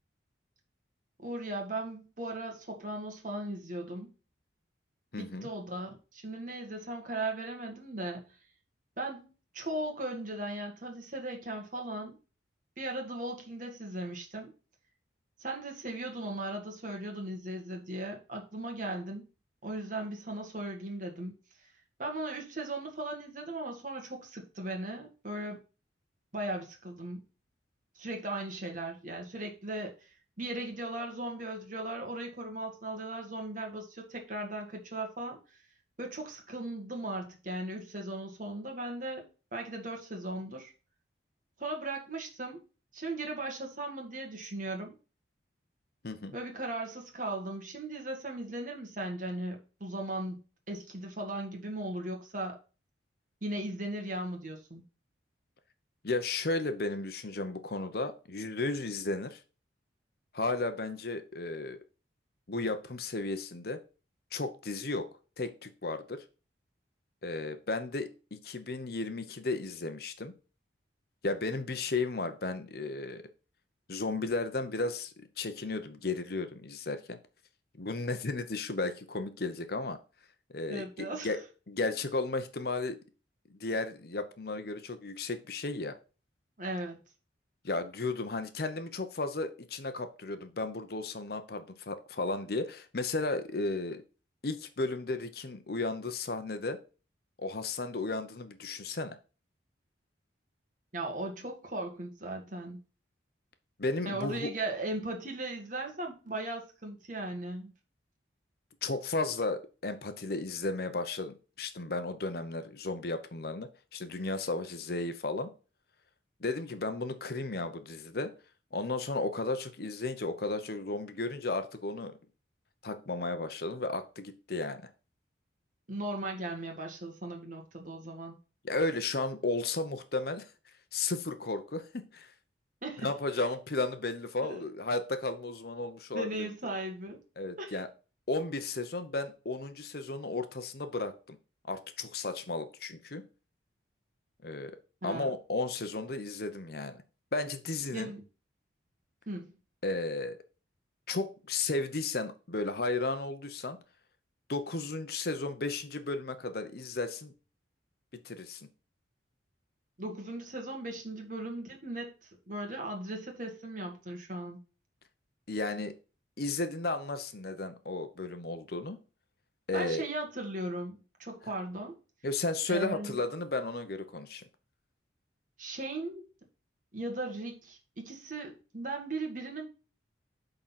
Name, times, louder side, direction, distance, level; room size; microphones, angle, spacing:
voice 1, 1.2-4.1 5.2-8.3 9.0-12.2 12.8-14.5 15.4-19.2 19.6-21.4 22.0-25.6 26.3-27.2 28.0-29.9 30.4-35.4 36.0-39.3 39.5-40.7 41.6-42.6 42.9-45.0 46.3-52.6 53.4-54.8 80.7-81.4 86.6-87.0 100.9-102.8 104.1-107.7 125.9-128.4 132.8-133.4 134.4-134.6 136.1-137.2 137.6-137.8 145.0-145.3 147.9-148.2 149.3-149.5 160.0-164.6 169.7-172.0 172.7-173.2 175.6-176.3 176.9-179.7, right 1 dB, 45° right, 1.8 m, -38 dB
voice 2, 5.1-5.5 46.0-46.4 56.0-59.4 60.3-61.8 62.5-63.8 64.3-65.1 65.4-66.2 67.2-70.3 71.2-73.2 73.9-77.2 77.8-80.0 80.5-81.4 81.7-83.0 83.5-86.0 87.6-94.0 94.4-96.8 97.4-99.2 103.8-104.5 108.8-115.5 116.4-118.3 118.7-122.2 122.8-124.9 128.6-130.5 130.9-132.3 133.0-136.5 137.4-137.9 138.3-141.4 141.7-143.2 144.4-144.7 145.0-147.0 147.3-148.1 149.8-150.4 151.1-153.8 154.5-157.3 158.2-158.7 165.5-165.9 166.4-169.0 169.7-170.0 172.2-174.4, left 3 dB, 55° left, 0.8 m, -34 dB
8.7 x 3.9 x 5.8 m
head